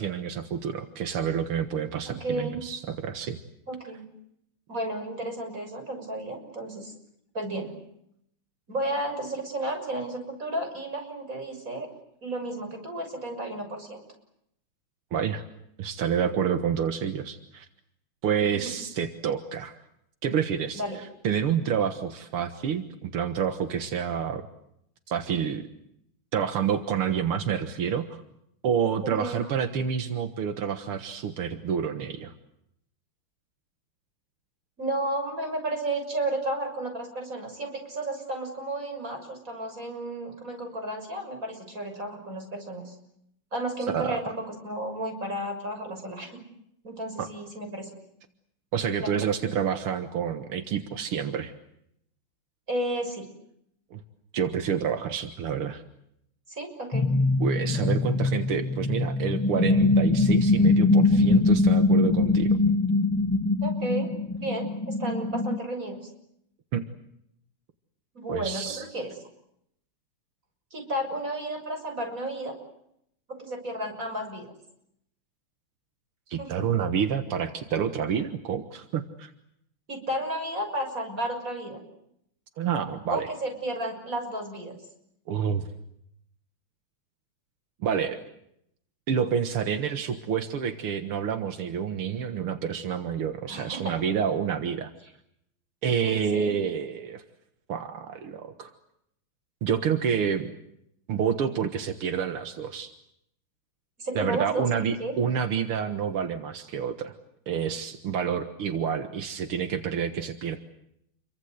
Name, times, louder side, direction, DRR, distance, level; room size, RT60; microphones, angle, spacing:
voice 1, 0.0-3.4 15.1-15.5 15.8-17.7 18.2-19.8 20.2-20.8 21.2-24.5 25.1-25.7 26.3-28.1 28.6-32.3 43.9-44.2 47.2-47.3 48.7-51.5 53.9-54.0 54.3-55.8 57.4-62.6 66.7-66.8 68.3-68.8 76.3-79.3 82.6-83.3 85.3-85.7 87.8-88.2 89.1-94.9 95.8-97.2 97.7-98.7 99.6-100.5 101.1-102.9 104.1-107.1 107.5-110.6, right 7 dB, 85° right, 7 dB, 2.4 m, -28 dB
voice 2, 2.0-2.6 3.7-4.0 4.7-6.9 7.3-7.7 8.7-11.9 12.2-14.0 18.5-18.7 20.7-21.0 29.0-29.5 34.8-43.0 43.5-46.4 46.8-47.9 49.0-49.3 52.7-53.3 56.5-57.1 63.6-66.0 68.1-69.1 70.7-72.5 73.3-74.5 76.4-76.7 79.9-81.8 83.1-84.8 93.5-93.9 95.9-96.5 104.0-104.7 105.0-105.1, right 1 dB, 35° right, 4 dB, 6.9 m, -32 dB
sound 1, 56.9-65.6, left 2 dB, 10° left, 1.4 m, -22 dB
29.0 x 23.5 x 8.1 m, 0.76 s
omnidirectional pair, 2.4 m